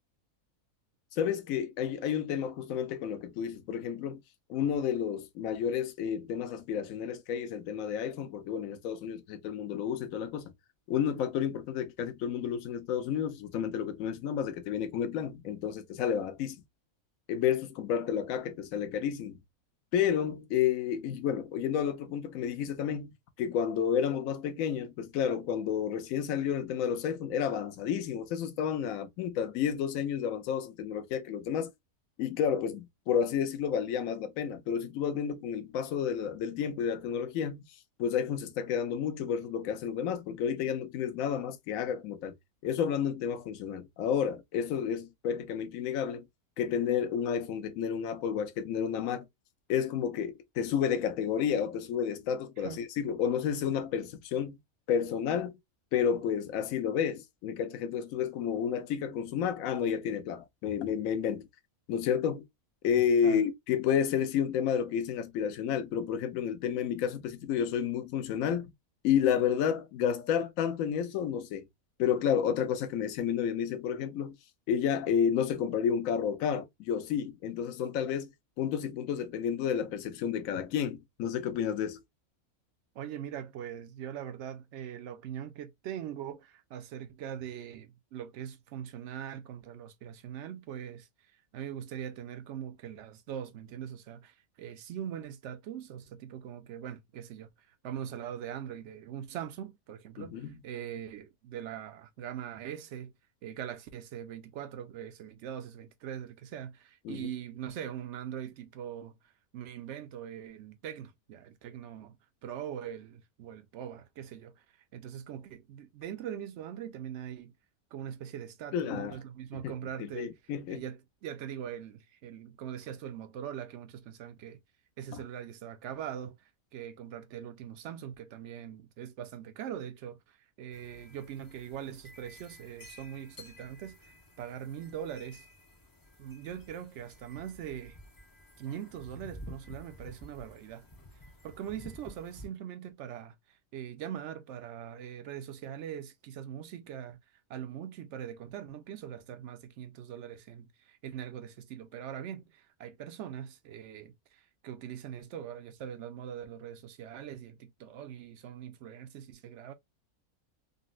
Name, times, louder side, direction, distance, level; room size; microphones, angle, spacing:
voice 1, 1.1-4.2 4.5-10.5 10.9-16.6 17.3-19.4 19.9-23.1 23.4-31.7 32.2-37.6 38.0-42.3 42.6-46.3 46.6-49.3 49.7-54.6 54.9-55.6 55.9-61.5 61.9-62.4 62.8-68.7 69.0-71.6 72.0-74.4 74.7-78.3 78.6-82.0 100.2-100.5 107.0-107.3 118.7-119.2 120.2-120.8 125.1-125.2, left 8 dB, 75° left, 1.0 m, -31 dB
voice 2, 82.9-91.1 91.5-97.5 97.8-103.1 103.4-112.2 112.4-114.6 114.9-117.5 117.9-120.3 120.7-124.6 125.0-135.5 136.2-138.0 138.6-140.9 141.4-147.2 147.5-159.7, right 9 dB, 65° right, 0.7 m, -42 dB
sound 1, 130.7-142.5, left 1 dB, 30° left, 0.4 m, -52 dB
3.9 x 2.0 x 2.4 m
omnidirectional pair, 1.5 m